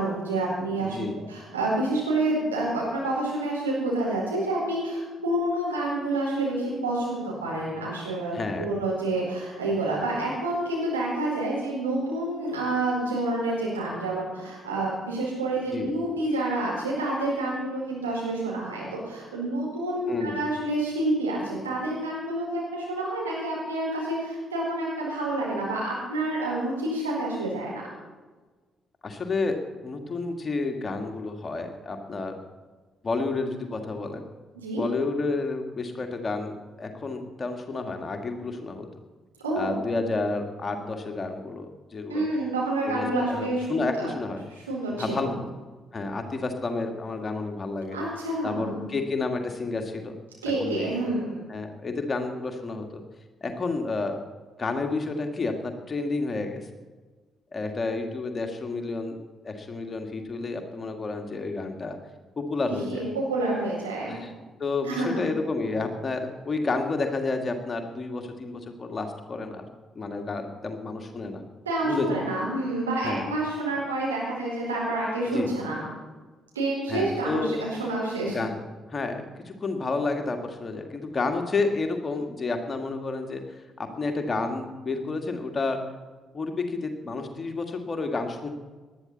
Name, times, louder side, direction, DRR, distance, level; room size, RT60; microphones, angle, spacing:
voice 1, 0.0-27.8 34.6-34.8 39.4-39.7 42.1-44.1 44.7-45.3 47.9-48.9 50.4-51.5 62.9-64.2 64.8-65.2 71.6-75.8 76.5-78.3, right 2 dB, 80° right, -5 dB, 4.6 m, -28 dB
voice 2, 0.8-1.2 8.3-8.7 15.7-15.9 20.1-20.4 29.0-32.3 33.0-34.2 34.8-38.8 39.6-42.3 42.9-44.4 45.0-45.5 45.9-48.0 48.4-50.1 50.6-50.9 51.5-52.9 53.4-54.2 54.6-56.6 57.5-59.2 59.4-62.0 62.4-63.0 64.0-64.3 64.6-69.6 70.0-71.4 71.8-72.2 73.0-73.3 73.8-73.9 75.3-75.5 76.9-77.5 78.2-78.6 78.9-83.6 83.9-85.8 86.3-88.5, left 3 dB, 35° left, 4 dB, 2.2 m, -30 dB
19.0 x 11.5 x 4.2 m, 1.3 s
figure-of-eight pair, 40°, 0 cm